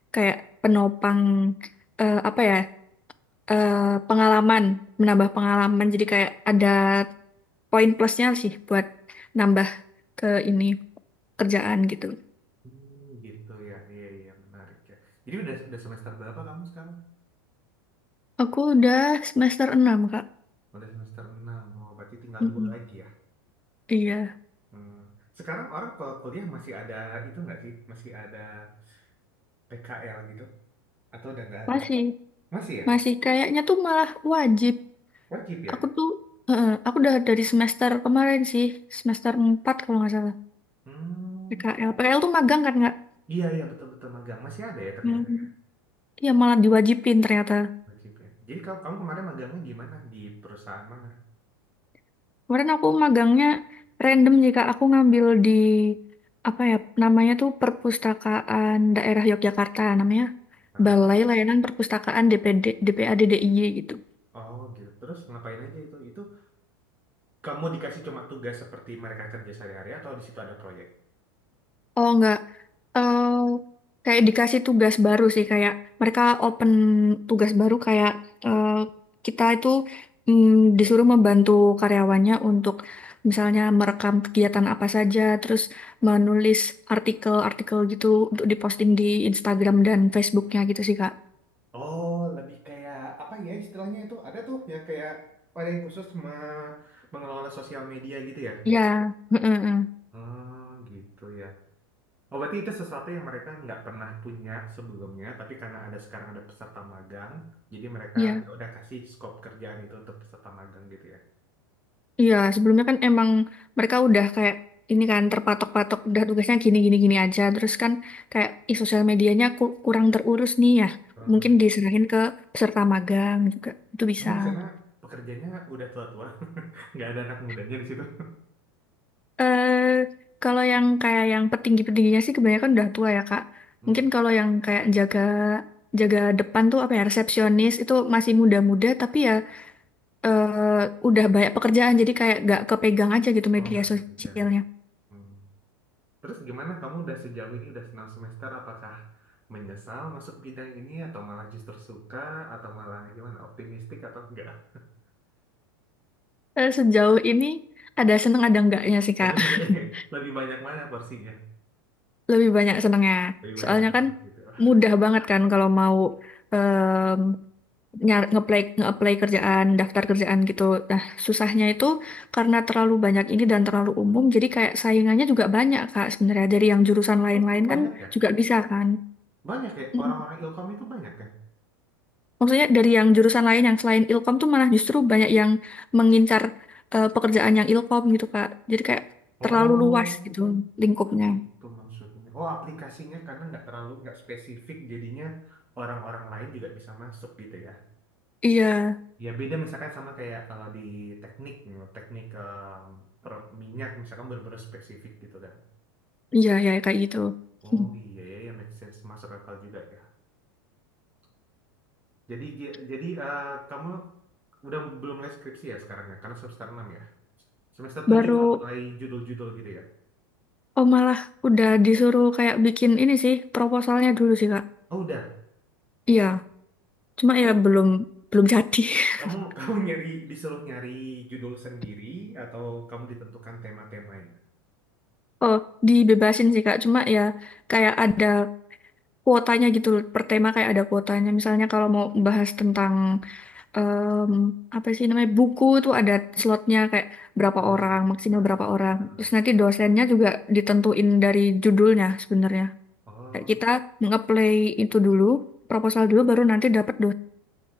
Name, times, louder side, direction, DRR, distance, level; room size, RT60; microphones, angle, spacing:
voice 1, 0.6-1.6 2.0-2.7 3.5-7.1 7.7-8.8 9.1-9.8 10.2-10.8 11.4-12.2 18.4-20.2 22.4-22.8 23.9-24.3 31.7-32.1 32.9-34.8 36.0-36.2 36.5-40.4 41.6-43.0 45.0-45.5 46.2-47.7 52.5-53.6 54.0-56.0 56.4-60.3 60.8-64.0 72.0-72.4 72.9-73.6 74.0-78.9 79.2-91.1 98.7-99.9 108.2-108.4 112.2-113.5 113.8-114.6 114.9-121.0 121.3-123.7 124.0-124.6 129.4-130.1 130.4-133.4 133.9-135.6 135.9-139.7 140.2-144.6 156.6-157.6 158.0-159.6 162.3-163.3 163.6-164.1 164.6-166.1 166.5-167.4 167.9-177.9 178.2-179.0 179.9-180.1 182.4-186.5 186.9-189.0 189.4-190.1 190.4-191.4 198.4-199.0 206.3-207.3 207.7-207.9 218.1-218.6 220.8-224.6 226.1-226.4 227.2-228.0 228.3-229.2 235.4-238.5 239.3-252.7 253.3-255.4 255.7-257.1, left 4 dB, 10° left, 15 dB, 0.3 m, -21 dB
voice 2, 12.7-17.0 20.7-23.1 24.7-25.1 25.3-29.0 29.7-30.5 31.1-31.9 32.5-32.9 35.3-35.8 40.9-41.7 43.3-45.5 47.9-51.2 60.7-61.1 64.3-66.4 67.4-70.8 91.7-95.2 95.5-98.6 100.1-101.5 102.3-107.4 107.7-110.1 110.4-111.2 121.2-121.3 124.2-124.7 125.0-128.3 133.8-134.1 143.6-143.9 144.2-144.5 145.1-145.4 146.2-154.6 159.2-161.4 163.4-164.0 164.4-164.6 177.3-178.1 179.4-181.3 189.4-190.3 191.3-197.8 199.2-205.5 207.6-210.1 212.3-214.0 214.6-217.1 217.7-218.3 218.6-219.9 224.9-225.3 227.4-227.6 229.2-234.3 247.5-248.6 248.9-249.2 253.1-253.5, right 2 dB, 15° right, -1 dB, 1.4 m, -37 dB
7.2 x 3.9 x 4.5 m, 0.73 s
hypercardioid pair, 95°, 12 cm